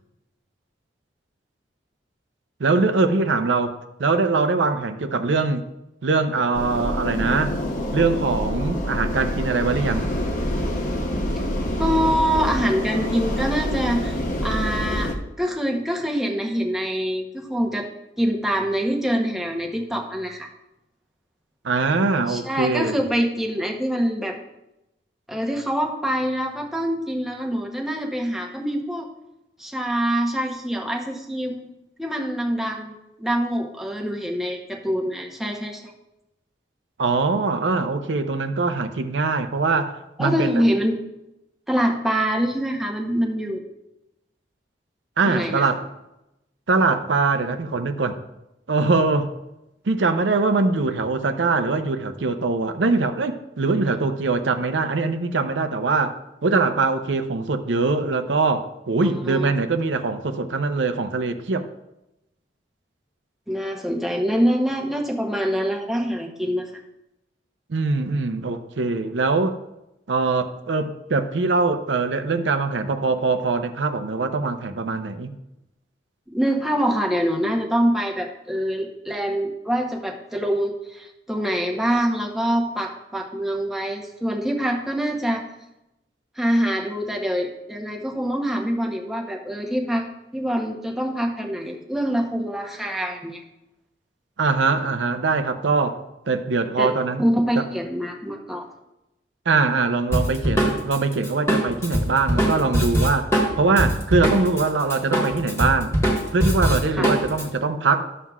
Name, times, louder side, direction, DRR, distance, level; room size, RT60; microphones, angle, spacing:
voice 1, 2.6-3.7 4.0-5.6 6.0-7.5 7.9-10.1 21.6-23.0 37.0-40.6 45.2-45.8 46.7-48.2 48.7-49.3 49.9-56.1 56.4-61.7 67.7-69.6 70.1-75.3 94.4-97.3 97.6-97.7 99.5-105.9 106.3-108.1, right 3 dB, 90° right, 8 dB, 0.6 m, -22 dB
sound 1, 6.5-15.2, equal, 45° left, 0.9 m, -26 dB
voice 2, 11.8-15.1 15.4-17.9 18.2-20.5 22.3-24.4 25.3-29.1 29.6-31.7 32.0-35.8 40.2-41.0 41.7-43.6 45.3-45.6 53.9-54.0 59.0-59.5 63.5-66.7 76.3-85.4 86.4-90.1 90.3-93.4 96.8-96.9 97.2-98.7 106.9-107.1, equal, ahead, 0 dB, 0.8 m, -25 dB
Drum kit, 100.1-104.6 104.9-107.4, right 1 dB, 15° left, 1.5 m, -22 dB
12.0 x 7.4 x 2.4 m, 0.91 s
head